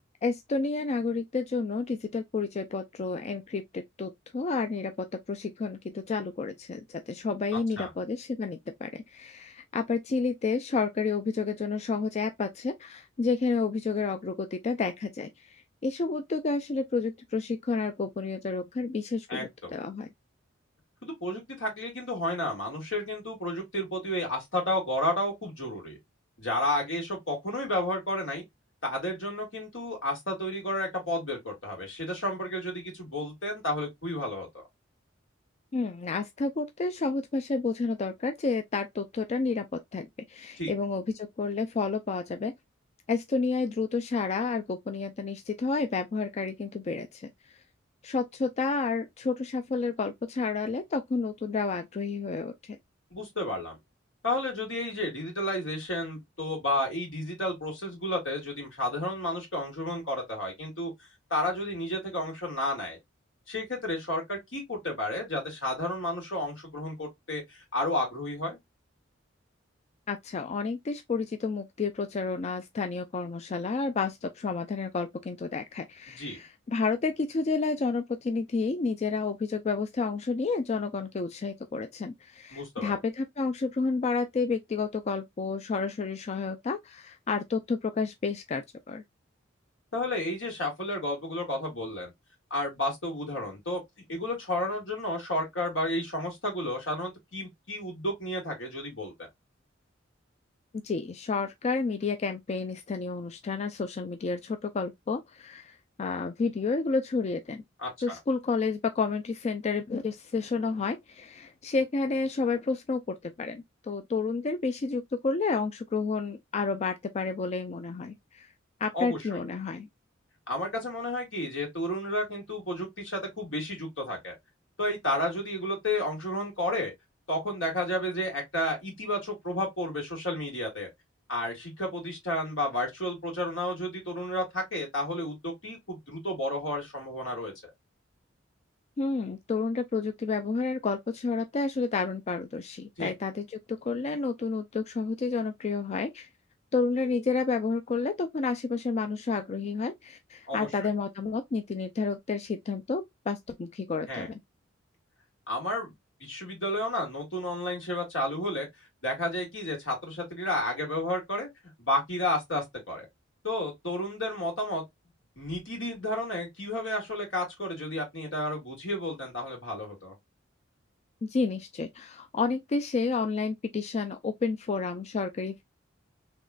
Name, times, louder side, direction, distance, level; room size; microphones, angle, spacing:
voice 1, 0.2-20.1 35.7-42.5 43.1-47.6 48.0-52.8 70.1-89.0 100.7-107.6 108.0-118.5 118.8-119.9 139.0-146.3 146.7-154.4 171.2-175.6, left 4 dB, 35° left, 0.3 m, -30 dB
voice 2, 19.3-19.7 21.0-26.0 26.4-28.4 28.8-34.6 40.6-40.7 53.1-53.8 54.2-60.9 61.3-63.0 63.5-68.6 76.2-76.4 82.5-82.9 89.9-92.1 92.5-93.8 94.1-99.3 107.8-108.2 118.9-119.2 120.5-124.3 124.8-126.9 127.3-130.9 131.3-137.5 143.0-143.1 150.5-150.7 154.1-154.3 155.5-155.9 156.2-158.7 159.0-161.5 161.8-163.1 163.4-164.8 165.4-170.1, left 1 dB, 80° left, 2.3 m, -31 dB
3.5 x 3.1 x 2.4 m
head